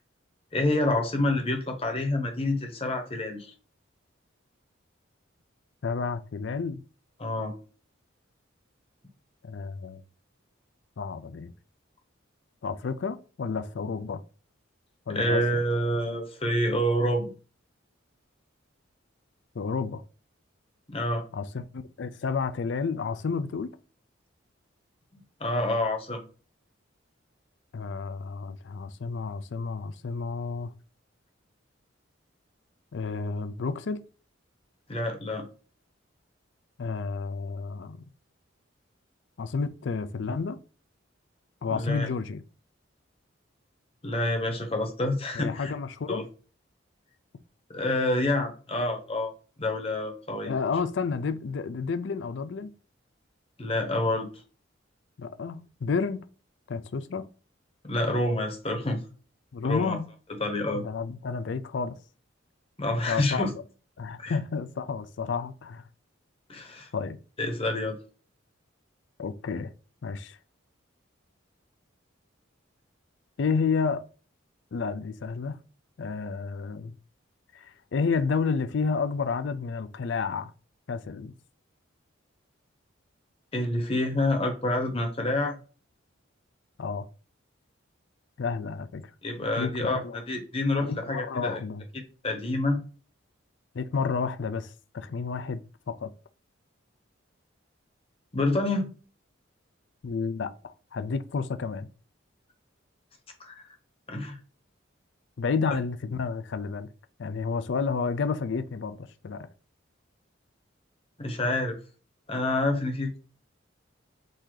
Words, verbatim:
إيه هي العاصمة اللي بيطلق عليها مدينة السبع تلال؟ سبع تلال. آه. آه صعبة دي. في أفريقيا ولا في أوروبا ولا في آسيا؟ آه في أوروبا. في أوروبا. آه. عاصمة سبع تلال، عاصمة بتقول؟ آه آه عاصمة. آه عاصمة عاصمة عاصمة. آه بروكسل. لا لا. آه عاصمة فنلندا أو عاصمة لا جورجيا. لا يا باشا، خلاص ده. هي حاجة مشهورة. دول. آه يعني آه آه دولة اه قوية آه، مش. استنى، ديب د- دبلن أو دبلن. لا برضه. لأ، بيرن بتاعت سويسرا. لا روما يا اسطى، روما. روما روما. صح، إيطاليا ده آه. أنا ده أنا بعيد خالص. آه، لا شفت. صعبة. صعبة الصراحة. طيب. اسأل يلا. أوكي ماشي. إيه هي. لا دي سهلة. آه... إيه هي الدولة اللي فيها أكبر عدد من القلاع كاسلز؟ اللي فيها أكبر عدد من القلاع. أه سهلة على فكرة. يبقى دي ليك اه مرة. دي, دي نروح ليك لحاجة مرة كده واحدة. أكيد قديمة. ليك مرة واحدة بس، تخمين واحد فقط. بريطانيا. لا هديك فرصة كمان. بعيد عن اللي في دماغك، خلي بالك، يعني هو سؤال، هو إجابة فاجئتني برضه عشان تبقى عارف. مش عارف. أنا عارف إن في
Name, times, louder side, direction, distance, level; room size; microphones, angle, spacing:
voice 1, 0.5-3.5 7.2-7.5 15.1-17.3 20.9-21.2 25.1-26.2 34.9-35.4 41.7-42.1 44.0-45.7 46.1-46.2 47.7-49.3 49.6-50.5 53.6-54.3 57.8-59.0 59.6-60.0 60.3-60.8 62.8-63.5 64.2-64.4 66.5-66.9 67.4-68.0 83.5-85.6 89.2-91.6 92.2-92.8 98.3-98.9 103.5-103.6 104.1-104.4 111.2-111.8 112.3-113.2, left 1 dB, 30° left, 0.9 m, -27 dB
voice 2, 5.8-6.8 9.4-10.0 11.0-11.5 12.6-14.2 15.1-15.6 19.5-20.0 21.3-23.7 27.7-30.7 32.9-34.0 36.8-38.0 39.4-40.6 41.6-42.4 45.3-46.2 50.4-52.7 55.2-56.2 56.7-57.2 59.5-60.1 60.7-62.0 63.1-63.6 64.0-65.8 66.9-67.2 69.2-69.7 70.0-70.4 73.4-74.0 74.7-75.6 76.0-77.0 77.5-80.5 80.9-81.3 86.8-87.1 88.4-89.1 89.6-90.2 90.8-91.8 93.7-95.6 95.9-96.1 100.0-101.9 105.4-106.9 107.2-109.5, left 5 dB, 60° left, 0.4 m, -31 dB
3.9 x 2.7 x 4.7 m
head